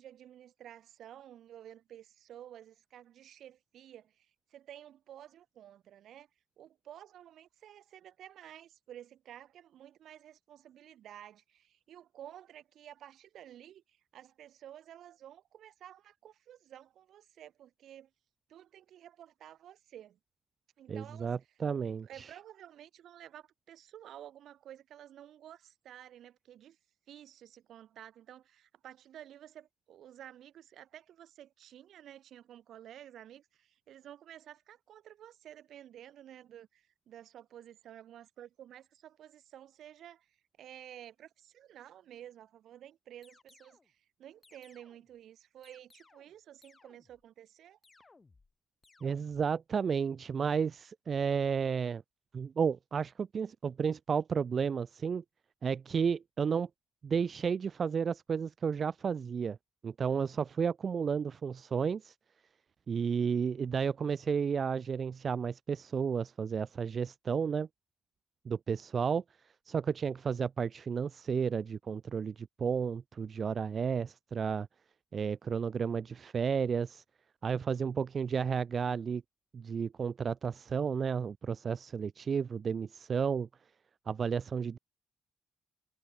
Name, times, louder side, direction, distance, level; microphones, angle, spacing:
voice 1, 0.0-6.3 6.6-18.1 18.5-20.2 20.8-21.3 22.0-26.8 27.1-47.8, right 11 dB, 70° right, 1.7 m, -52 dB
voice 2, 20.9-22.3 49.0-52.0 52.3-55.2 55.6-56.7 57.0-59.6 59.8-62.1 62.9-67.7 68.5-69.2 69.7-74.7 75.1-77.0 77.4-79.2 79.5-83.5 84.1-84.8, right 6 dB, 45° right, 0.5 m, -32 dB
sound 1, 43.2-43.9 44.4-45.1 45.6-46.4 46.6-47.3 47.8-48.5 48.8-49.5, left 3 dB, 25° left, 3.4 m, -63 dB
cardioid pair, 90°, 0 cm